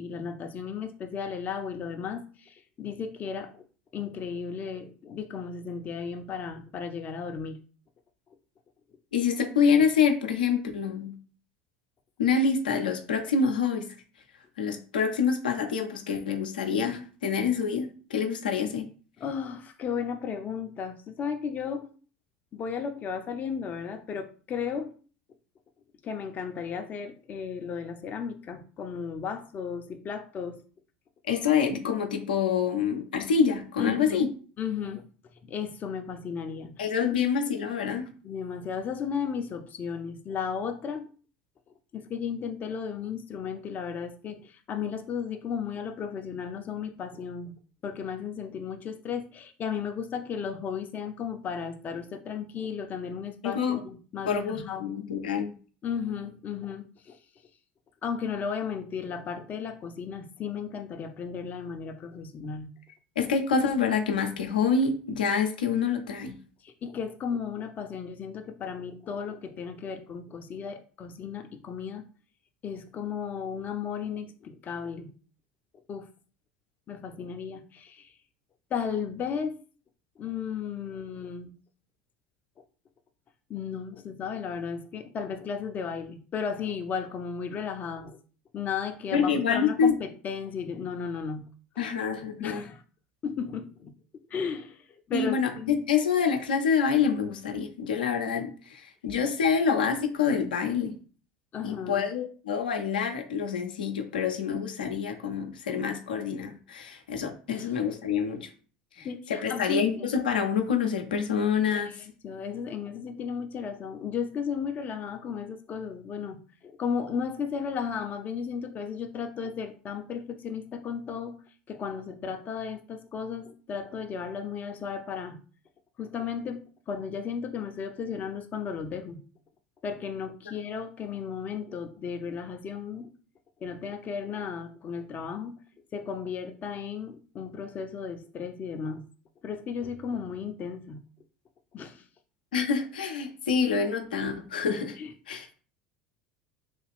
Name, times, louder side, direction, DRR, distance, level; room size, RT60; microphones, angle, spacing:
voice 1, 0.0-3.6 3.9-7.6 19.2-21.9 22.5-24.9 26.0-30.6 33.8-34.2 34.6-35.0 35.5-37.2 38.2-41.1 41.9-54.9 55.8-57.2 58.0-62.7 66.6-72.0 72.6-75.1 75.9-76.1 76.9-78.1 78.7-79.6 80.2-81.5 83.5-88.2 88.5-91.5 92.4-92.8 93.2-94.8 95.1-95.8 101.5-102.0 107.5-107.8 109.0-110.1 111.7-121.4 121.7-125.4 126.0-129.2 129.8-133.1 133.6-135.6 135.9-139.0 139.4-141.0 141.7-142.0 145.0-145.5, left 6 dB, 40° left, 6 dB, 0.6 m, -34 dB
voice 2, 9.1-11.1 12.2-13.9 14.6-18.9 31.3-34.3 36.8-38.1 53.4-53.8 54.2-55.5 63.2-66.3 89.1-89.9 91.8-92.6 95.1-95.5 95.9-100.9 101.6-108.5 109.0-111.9 142.5-145.0 145.3-145.5, left 6 dB, 85° left, 4 dB, 0.6 m, -26 dB
3.4 x 2.3 x 3.4 m, 0.39 s
hypercardioid pair, 75°, 5 cm